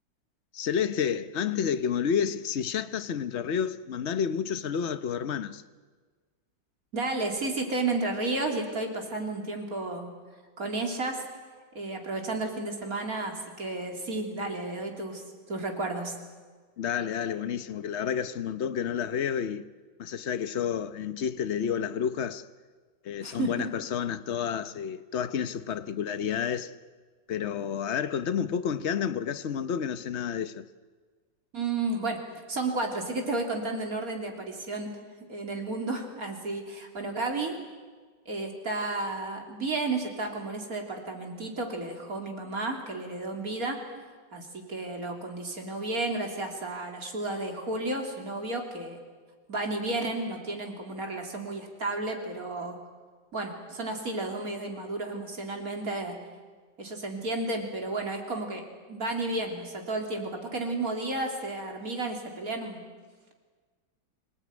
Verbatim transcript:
Celeste, antes de que me olvides, si ya estás en Entre Ríos, mandale muchos saludos a tus hermanas. Dale, sí, sí, estoy en Entre Ríos y estoy pasando un tiempo con ellas, eh, aprovechando el fin de semana, así que sí, dale, le doy tus, tus recuerdos. Dale, dale, buenísimo, que la verdad que hace un montón que no las veo y más allá de que yo en chiste le digo las brujas, eh, son buenas personas todas, y todas tienen sus particularidades, pero a ver, contame un poco en qué andan porque hace un montón que no sé nada de ellas. Mm, bueno, son cuatro, así que te voy contando en orden de aparición en el mundo. Así, bueno, Gaby eh, está bien, ella está como en ese departamentito que le dejó mi mamá, que le heredó en vida, así que lo condicionó bien gracias a la ayuda de Julio, su novio, que van y vienen, no tienen como una relación muy estable, pero bueno, son así, los dos medios inmaduros emocionalmente. Ellos se entienden, pero bueno, es como que van y vienen, o sea, todo el tiempo. Capaz que en el mismo día se amigan y se pelean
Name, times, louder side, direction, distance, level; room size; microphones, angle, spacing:
voice 1, 0.5-5.6 16.8-19.6 20.0-22.4 23.0-26.7 27.3-30.6, left 8 dB, 50° left, 0.9 m, -30 dB
voice 2, 6.9-10.1 10.6-11.2 11.8-16.2 23.2-23.7 31.5-32.2 32.5-35.0 35.3-37.6 38.3-43.8 44.3-49.0 49.5-52.8 53.3-56.2 56.8-58.6 58.9-62.8, right 2 dB, 50° right, 3.7 m, -32 dB
26.0 x 18.5 x 9.6 m
omnidirectional pair, 2.0 m